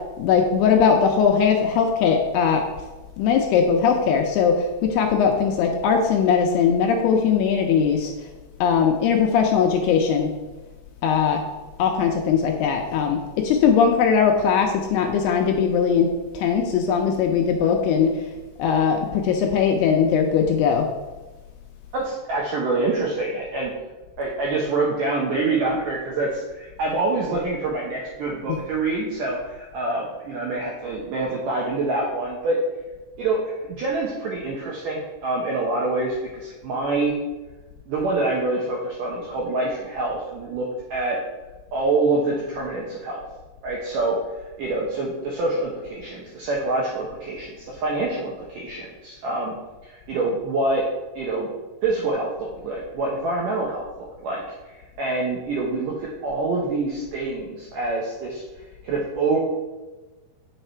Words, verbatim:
like, what about the whole healthcare uh, landscape of healthcare? So we talk about things like arts and medicine, medical humanities, um, interprofessional education, uh, all kinds of things like that. Um, it's just a one credit hour class. It's not designed to be really intense. As long as they read the book and uh, participate, then they're good to go. That's actually really interesting. And I, I just wrote down Baby Doctor because that's, I'm always looking for my next good book to read. So, uh, you know, I may have to, may have to dive into that one. But, you know, Jenna's pretty interesting um, in a lot of ways because my, the one that I really focused on was called Life and Health, and we looked at all of the determinants of health, right? So, you know, so the social implications, the psychological implications, the financial implications, um, you know, what, you know, physical health looked like, what environmental health looked like. And, you know, we looked at all of these things as this kind of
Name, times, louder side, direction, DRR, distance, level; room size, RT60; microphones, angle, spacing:
voice 1, 0.2-2.6 3.2-8.1 8.6-10.3 11.0-11.4 11.8-16.1 16.3-18.1 18.6-20.9 28.5-28.6, left 6 dB, 80° left, 3 dB, 2.4 m, -20 dB
voice 2, 21.9-23.7 24.2-32.6 33.2-37.1 37.9-41.2 41.7-43.3 43.6-44.2 44.6-49.5 49.8-50.8 51.1-51.5 51.8-59.4, right 2 dB, 75° right, -3 dB, 1.9 m, -26 dB
8.2 x 6.6 x 4.4 m, 1.2 s
omnidirectional pair, 5.2 m